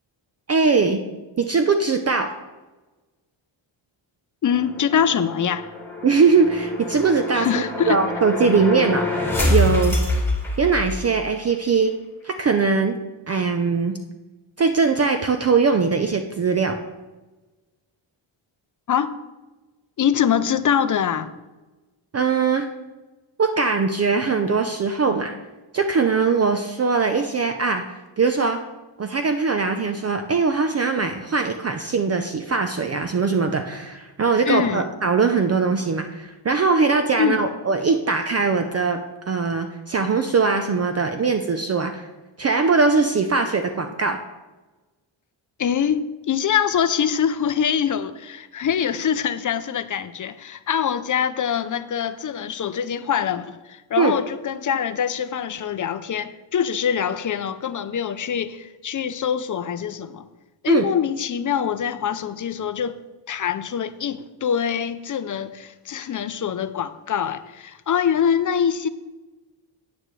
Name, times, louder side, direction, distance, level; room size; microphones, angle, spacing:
voice 1, 0.5-1.0 1.4-2.3 6.0-10.0 10.6-11.9 12.2-13.0 13.3-14.0 14.6-16.8 22.1-22.7 23.4-25.3 25.7-27.8 28.2-28.6 29.0-42.0 42.4-44.2 54.0-54.1 60.7-60.8, right 4 dB, 30° right, 0.5 m, -21 dB
voice 2, 4.4-5.6 7.3-8.0 18.9-19.2 20.0-21.3 34.5-34.9 37.2-37.4 45.6-60.2 60.6-63.0 63.3-68.9, left 8 dB, 40° left, 0.5 m, -24 dB
sound 1, 4.5-11.3, left 1 dB, 5° left, 2.3 m, -26 dB
9.1 x 8.8 x 3.2 m
cardioid pair, 95°, 48 cm